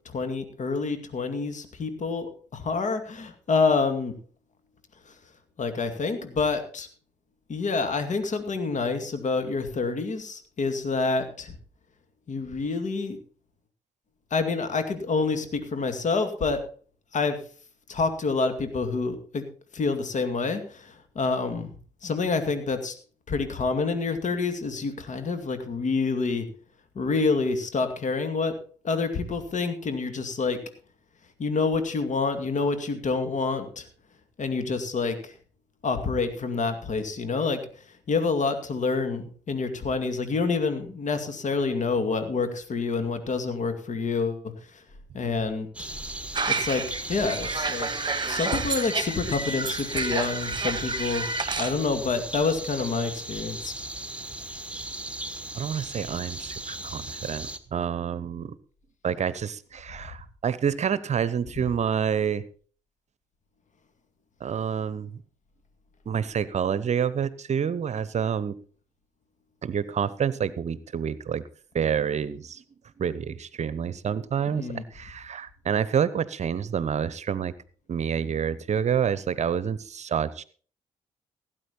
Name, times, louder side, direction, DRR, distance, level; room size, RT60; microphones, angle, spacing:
voice 1, 0.1-4.1 5.6-6.9 7.5-11.6 12.3-13.2 14.3-16.7 17.1-17.4 17.9-19.4 19.7-21.7 22.0-23.0 23.3-26.5 27.0-28.6 28.8-30.6 31.4-33.9 34.4-35.3 35.8-37.6 38.1-44.5 45.1-45.9 46.5-47.9 48.3-51.3 51.6-53.7 74.5-74.8, left 4 dB, 50° left, 8 dB, 2.3 m, -27 dB
sound 1, 45.7-57.6, right 2 dB, 10° right, 1.5 m, -37 dB
sound 2, 46.3-51.7, right 3 dB, 30° right, 1.4 m, -30 dB
voice 2, 55.6-58.6 59.0-62.4 64.4-65.2 66.1-68.6 69.6-71.5 71.7-72.6 73.0-77.5 77.9-80.4, right 8 dB, 45° right, 18 dB, 0.8 m, -28 dB
17.0 x 9.0 x 4.4 m, 0.43 s
hypercardioid pair, 40°, 16 cm